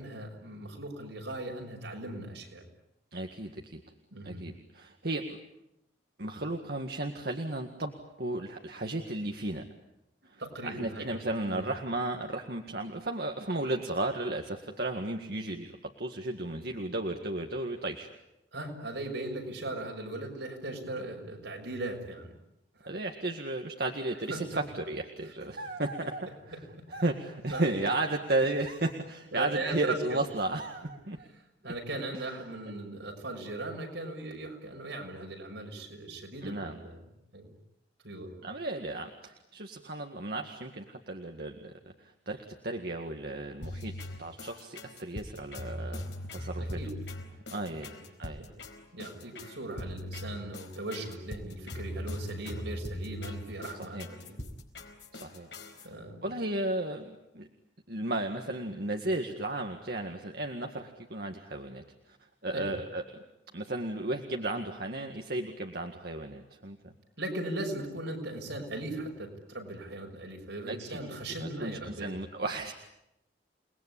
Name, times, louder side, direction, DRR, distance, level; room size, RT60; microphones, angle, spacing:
voice 1, 0.0-2.7 4.1-4.4 10.4-11.1 11.5-11.6 18.5-22.4 22.8-22.9 24.3-24.4 26.5-26.6 27.5-27.8 29.3-30.2 31.6-37.0 37.3-37.5 38.0-38.5 46.6-46.9 47.9-48.0 48.4-48.5 48.9-54.4 55.8-56.3 62.5-62.7 67.2-72.3, right 2 dB, 80° right, 1 dB, 6.4 m, -38 dB
voice 2, 3.1-3.8 4.2-5.4 6.2-7.9 8.2-9.6 10.3-18.1 22.9-26.6 26.9-31.3 32.7-32.8 36.4-36.8 38.4-41.7 42.0-43.9 44.2-46.8 47.5-47.9 48.2-48.4 53.7-54.1 55.1-55.5 55.7-56.0 56.2-57.5 57.9-61.8 62.4-63.0 63.5-66.8 70.7-71.0 71.4-72.7, right 2 dB, 55° right, 3 dB, 1.9 m, -34 dB
sound 1, 43.6-55.9, left 1 dB, 80° left, 4.7 m, -40 dB
29.5 x 20.0 x 9.9 m, 0.88 s
head